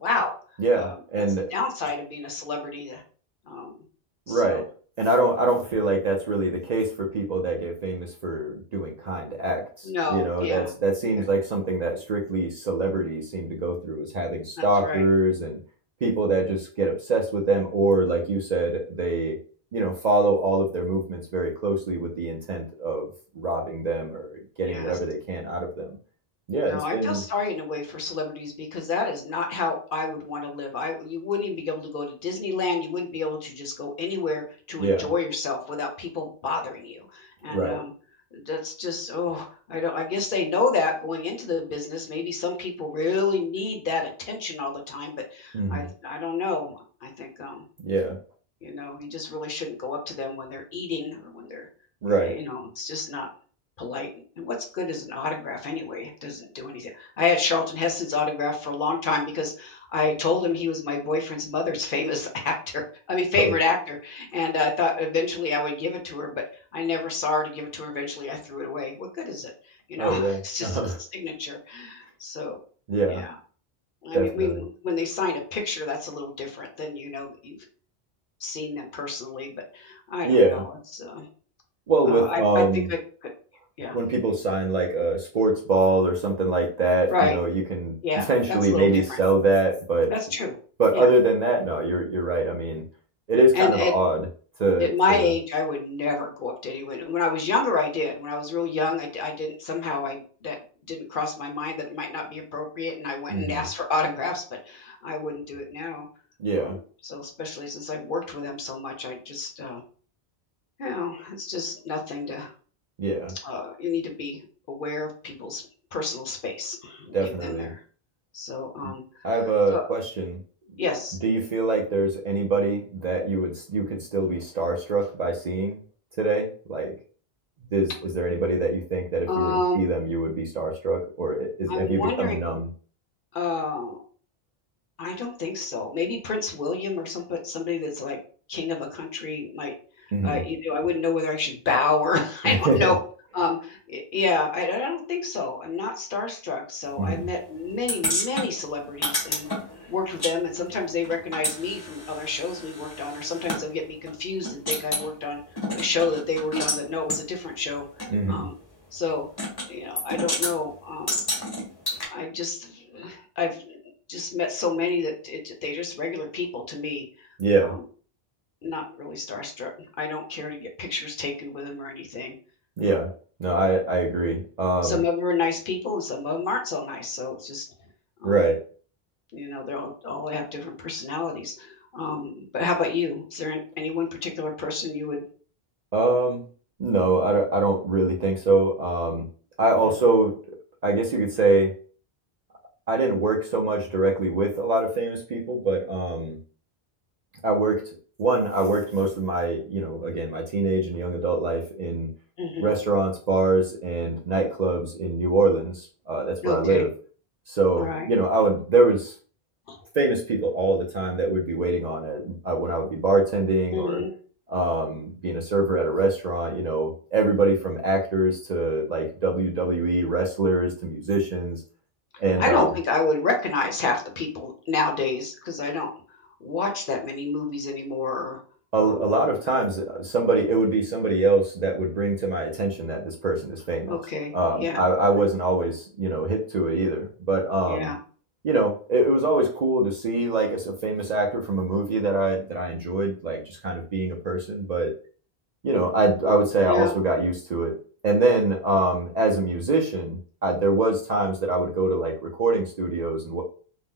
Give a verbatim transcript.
Wow. Yeah, Um, that's the and downside of being a celebrity. Um, Right, so and I don't I don't feel like that's really the case for people that get famous for doing kind acts, you no, know, yeah, that's that seems like something that strictly celebrities seem to go through is having that's right. stalkers and people that just get obsessed with them, or like you said, they, you know, follow all of their movements very closely with the intent of robbing them or getting Yes. whatever they can out of them. Yeah, No, it's I feel been sorry in a way for celebrities because that is not how I would want to live. I You wouldn't even be able to go to Disneyland. You wouldn't be able to just go anywhere to yeah, enjoy yourself without people bothering you. And right. um, that's just oh, I don't. I guess they know that going into the business. Maybe some people really need that attention all the time, but I Mhm. I don't know. I think um Yeah, you know you just really shouldn't go up to them when they're eating or when they're uh, right. you know it's just not polite. And what's good is an autograph anyway? It doesn't do anything. I had Charlton Heston's autograph for a long time because I told him he was my boyfriend's mother's famous actor. I mean, Oh, favorite actor. And I thought eventually I would give it to her, but I never saw her to give it to her. Eventually, I threw it away. What good is it? You know, oh, yeah. it's just a signature. So, Yeah, yeah. I mean, we, definitely. when they sign a picture, that's a little different than you know that you've seen them personally. But I don't Yeah. know. It's uh, Well, uh, with, I I think I um could. Yeah. when people sign, like, a sports ball or something like that, you Right. know, you can Yeah, that's a potentially little maybe different. sell that, but That's true. but Yeah, other than that, no, you're you're right. I mean, it is kind and of at odd at to my to age, I would never go up to anyone. When I was younger, I did. When I was real young, I d I didn't somehow I that didn't cross my mind that it might not be appropriate, and I went and Mhm. asked for autographs, but I wouldn't do it now. Yeah, Um, so especially since I've worked with them so much, I just, uh, you know, it's just nothing to, yeah, uh, you need to be aware of people's personal space, give them definitely. their so, um, I have a so question. yes. Do you feel like there's anybody that you would s you could still be starstruck by seeing today? Like, is is there anybody that you think that if you were to see Um, them, you would be starstruck, or I is have I'm you become wondering, numb? uh, I don't think so. Maybe Prince William or somebody somebody that's like king of a country might, uh, Mhm. you know, I wouldn't know whether I should bow or I don't know. Um, y yeah, I I don't think so. I'm not starstruck. So I've Mhm. met many, many celebrities and worked with them, and sometimes they recognize me from other shows we've worked on, or sometimes they'll get me confused and think I worked on a show that they worked on that no, it was a different show. Mhm. Um, so, you know, I don't know. Um, I just I've just met so many that it they're just regular people to me, Yeah, um, not really starstruck. I don't care to get pictures taken with them or anything. yeah. Um, No, I I agree. some Um, of them are nice people and some of them aren't so nice, so it's just, um, right. you know, they're all all have different personalities. Um, but how about you? Is there an any one particular person you would Um, no, I don't I don't really think so. Um, I yeah, also I guess you could say I didn't work so much directly with a lot of famous people, but, um, I worked one, I worked most of my, you know, again, my teenage and young adult life in mhm, restaurants, bars, and nightclubs in New Orleans. Uh, that's where I okay, live. So, alright, you know, I would there was famous people all the time that would be waiting on it uh, when I would be bartending or mhm, um, being a server at a restaurant. You know, everybody from actors to like W W E wrestlers to musicians, and I don't um, think I would recognize half the people nowadays because I don't watch that many movies anymore. a, a Um, lot of times uh, somebody it would be somebody else that would bring to my attention that this person is famous. okay, Um, yeah, I, I wasn't always you know hip to it either, but yeah, um, you know it, it was always cool to see like a, a famous actor from a movie that I that I enjoyed, like just kind of being a person. But you know I I would say I yeah, also got used to it. And then um, as a musician, I, there was times that I would go to like recording studios and what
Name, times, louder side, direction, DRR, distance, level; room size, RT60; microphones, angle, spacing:
voice 1, 0.0-0.3 0.7-1.2 1.5-3.0 3.5-3.8 4.3-4.6 9.8-10.7 11.1-11.2 14.6-15.0 24.6-25.0 26.5-37.9 38.3-46.7 47.0-47.6 48.6-51.7 52.2-53.3 53.8-54.1 54.4-62.8 63.1-66.4 66.7-72.6 73.1-73.4 74.0-77.6 78.4-80.7 80.9-81.3 82.1-83.0 83.8-84.0 87.1-87.4 88.0-89.2 90.1-90.5 90.9-91.1 93.5-93.9 94.8-100.6 100.9-106.1 106.6-109.8 110.8-112.5 113.4-114.4 114.7-115.6 115.9-117.8 118.3-119.3 119.7-119.9 120.8-121.2 129.3-129.8 131.7-132.4 133.3-134.0 135.0-138.2 138.5-139.7 140.2-142.9 143.3-149.5 149.9-155.4 155.7-157.9 158.3-158.5 158.9-159.3 159.7-161.2 162.1-163.8 164.1-167.3 167.7-167.8 168.6-169.7 170.0-172.3 172.9-173.0 174.8-177.7 178.2-178.5 179.3-185.2 189.8-189.9 202.4-202.7 206.4-206.9 207.8-208.1 209.7-209.8 213.7-214.1 222.4-225.9 226.4-228.4 228.8-229.1 233.9-234.9 235.1-235.2 237.7-238.0 246.6-246.9, left 4 dB, 60° left, 3 dB, 0.8 m, -29 dB
voice 2, 0.6-1.5 4.3-4.6 5.0-15.6 16.0-19.4 19.7-23.1 23.4-26.0 26.5-27.2 34.8-35.1 37.5-37.8 45.5-45.9 47.8-48.2 52.0-52.4 63.4-63.5 70.0-71.0 72.9-73.2 74.1-74.6 80.2-80.6 81.9-82.9 83.9-90.1 90.8-92.8 93.3-94.3 94.6-95.3 103.3-103.6 106.4-106.8 113.0-113.3 117.1-117.7 118.8-118.9 119.2-120.4 121.2-125.8 126.2-126.9 127.7-132.7 140.1-140.4 142.4-142.9 147.0-147.3 158.1-158.5 167.4-167.8 172.8-173.1 173.4-175.0 178.2-178.6 185.9-186.4 186.8-189.3 189.6-190.6 190.8-191.7 192.9-196.4 197.4-197.8 198.2-202.1 202.6-206.9 207.5-209.1 209.9-214.0 214.5-221.6 222.2-222.7 228.7-233.9 234.3-237.9 238.4-244.9 245.6-247.7 248.0-253.4, right 2 dB, 50° right, 0 dB, 0.5 m, -24 dB
sound 1, 147.9-150.3 150.6-153.6 154.1-154.2 154.4-155.1 155.6-156.8 157.1-157.2 158.0-158.1 159.4-159.7 160.0-160.5 161.1-162.0, left 1 dB, 25° left, 0.7 m, -29 dB
2.7 x 2.1 x 3.5 m, 0.40 s
omnidirectional pair, 1.1 m